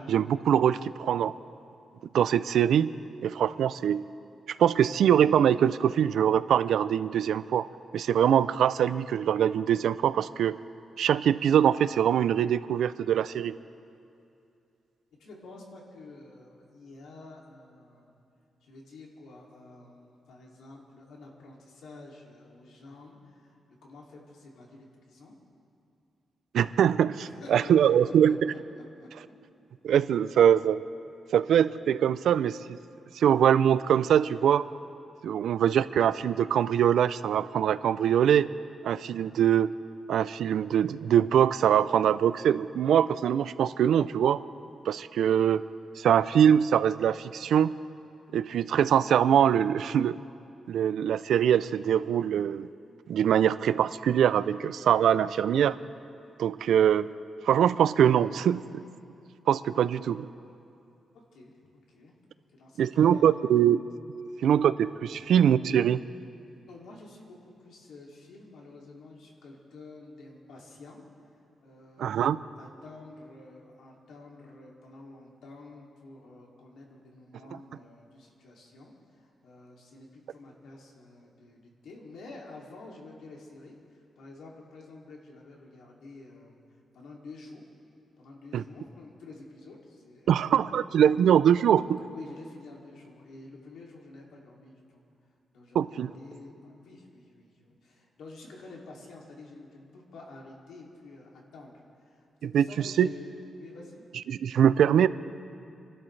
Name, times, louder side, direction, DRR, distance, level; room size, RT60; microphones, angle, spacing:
voice 1, 0.1-1.3 2.1-2.9 3.2-4.1 4.6-7.7 7.9-10.6 11.0-13.6 26.5-28.5 29.8-30.8 31.3-32.6 33.2-34.7 35.2-38.5 38.8-39.7 40.1-44.4 44.9-45.7 46.0-47.7 48.3-50.2 50.7-52.7 53.1-55.8 56.4-57.1 57.4-58.6 59.5-60.3 62.8-63.8 64.4-66.0 72.0-72.4 88.5-88.6 90.3-91.8 95.7-96.1 102.4-102.7 103.0-103.1 104.3-105.1, right 9 dB, 80° right, 15 dB, 0.4 m, -23 dB
voice 2, 15.2-18.1 18.6-25.4 27.4-29.1 61.3-61.6 61.9-62.1 62.5-63.4 65.1-65.4 66.7-71.0 71.6-86.6 86.9-87.7 88.2-90.8 92.1-95.0 95.5-101.7 102.0-104.0, left 3 dB, 90° left, -2 dB, 2.6 m, -49 dB
28.0 x 12.5 x 3.3 m, 2.6 s
cardioid pair, 130°, 0 cm